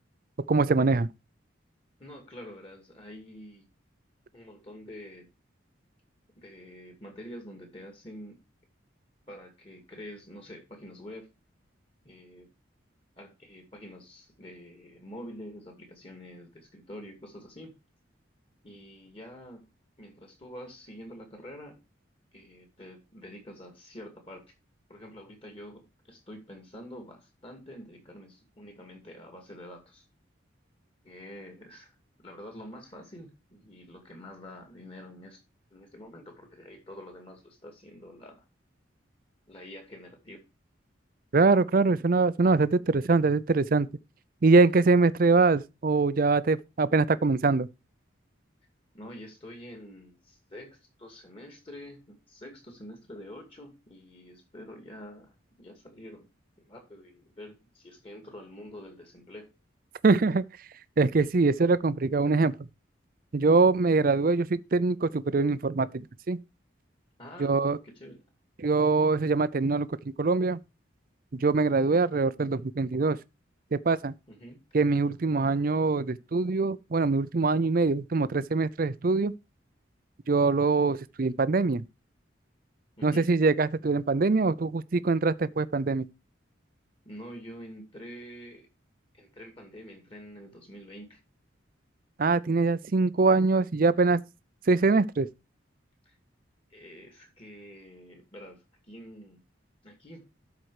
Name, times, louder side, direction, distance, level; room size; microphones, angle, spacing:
voice 1, 0.5-1.1 41.3-43.9 44.4-47.7 60.0-60.4 61.0-62.5 63.3-66.4 67.4-67.8 68.6-69.9 70.2-70.6 71.4-73.2 73.7-74.1 74.7-79.3 80.3-81.8 83.0-86.1 92.2-94.2 94.7-95.3, right 3 dB, 45° right, 0.5 m, -23 dB
voice 2, 2.0-3.7 4.3-5.3 6.4-8.4 9.3-11.3 12.0-12.5 13.2-17.7 18.6-19.7 20.0-21.8 22.3-24.4 24.9-30.0 31.0-35.4 35.7-38.4 39.5-40.4 48.9-55.3 55.6-56.3 56.6-59.5 67.2-67.5 67.8-68.2 74.3-74.6 83.0-83.3 87.0-88.7 89.1-91.2 96.0-96.2 96.7-99.4 99.8-100.3, equal, 30° left, 2.3 m, -46 dB
12.0 x 4.5 x 4.9 m
head